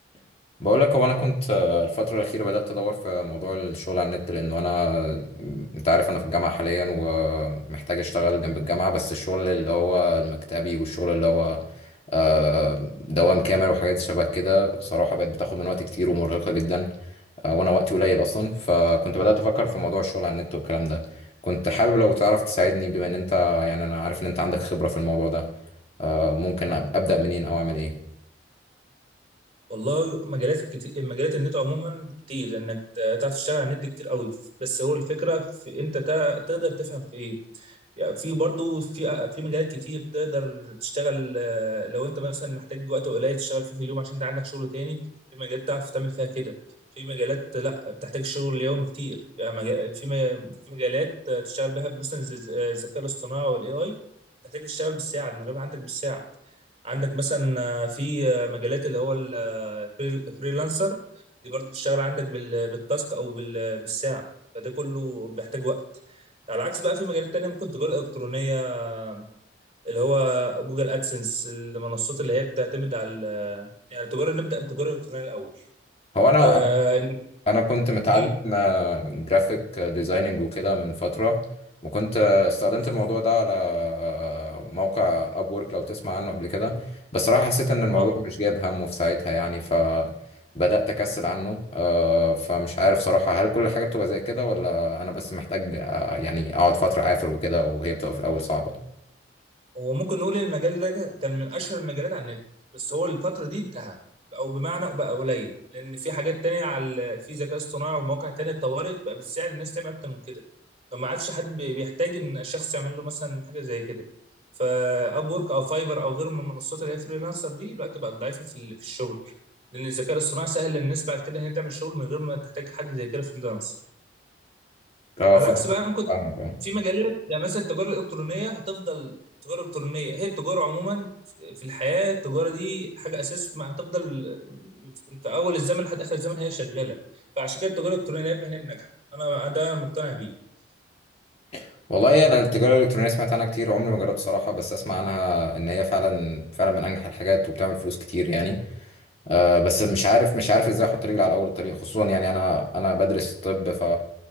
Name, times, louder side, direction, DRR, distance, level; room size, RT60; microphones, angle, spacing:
voice 1, 0.6-11.6 12.1-16.9 17.4-21.0 21.4-25.5 26.0-27.9 76.1-76.6 77.5-81.4 81.8-86.8 87.1-90.1 90.5-98.7 125.2-125.4 126.1-126.6 141.5-141.6 141.9-148.6 149.3-154.0, left 1 dB, 35° left, 2 dB, 1.4 m, -23 dB
voice 2, 29.7-45.0 45.3-46.6 47.0-54.0 54.5-56.2 56.8-61.0 61.4-64.3 64.5-65.8 66.1-69.2 69.8-75.5 76.4-77.1 78.1-78.3 87.9-88.1 99.7-102.4 102.7-104.0 104.3-110.4 110.9-114.0 114.6-119.2 119.7-123.7 125.3-126.2 126.6-131.1 131.4-134.9 135.2-137.0 137.4-140.3, right 1 dB, 35° right, 2 dB, 2.7 m, -28 dB
15.0 x 12.5 x 2.6 m, 0.75 s
head